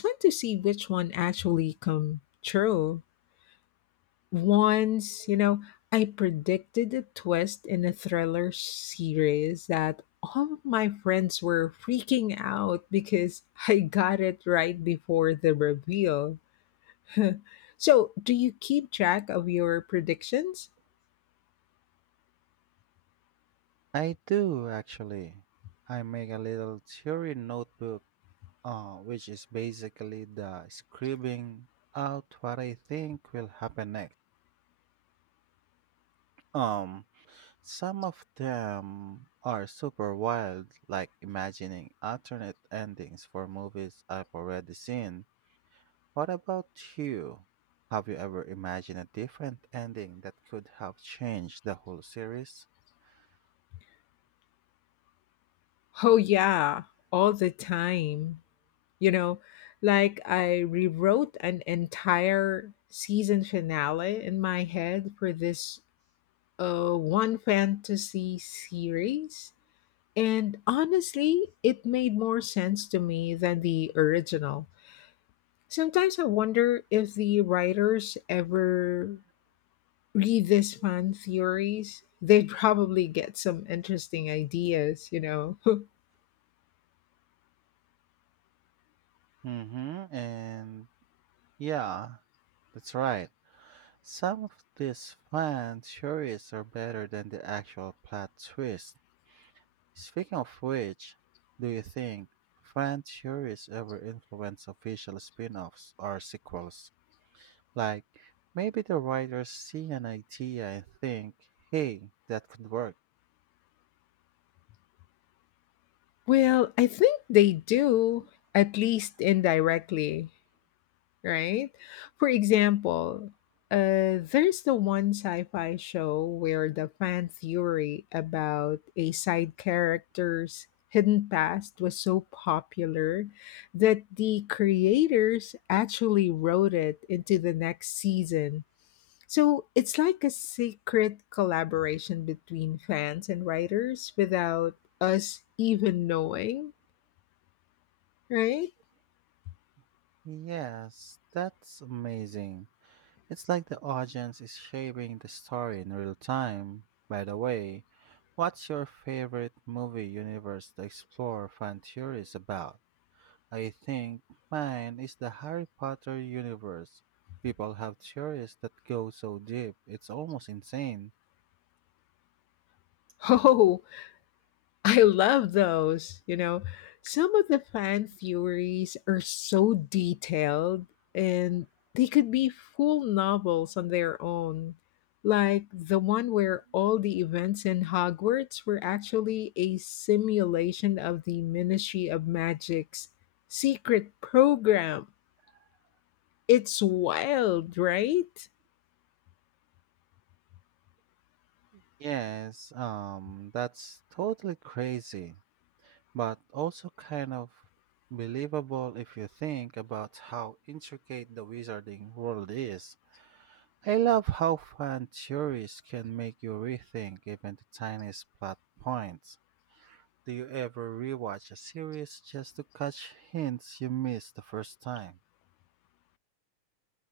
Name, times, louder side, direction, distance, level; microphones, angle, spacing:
voice 1, 0.0-3.0 4.3-10.0 10.2-16.4 17.1-17.4 17.8-20.7 56.0-56.9 57.1-58.4 59.0-65.8 66.6-69.5 70.2-75.1 75.7-79.2 80.1-85.9 116.3-118.2 118.5-120.3 121.2-123.3 123.7-130.6 130.9-138.6 139.3-144.7 145.0-146.7 148.3-148.7 173.2-174.1 174.8-180.9 181.1-181.7 181.9-184.7 185.2-193.1 193.5-195.1 196.5-198.5, left 15 dB, 75° left, 2.0 m, -27 dB
voice 2, 23.9-25.4 25.9-28.0 28.6-31.7 31.9-34.1 36.5-45.2 45.7-45.8 46.2-47.4 47.9-52.6 53.0-53.3 89.4-90.9 91.6-92.2 92.7-98.9 99.3-99.5 99.9-101.1 101.6-102.3 102.6-106.9 107.3-111.3 111.7-112.9 150.2-156.8 157.1-162.8 163.2-164.2 164.5-167.0 167.4-168.5 168.8-171.1 202.0-205.3 205.8-207.6 208.1-218.6 218.8-219.4 219.7-225.1, right 11 dB, 85° right, 1.1 m, -35 dB
omnidirectional pair, 3.5 m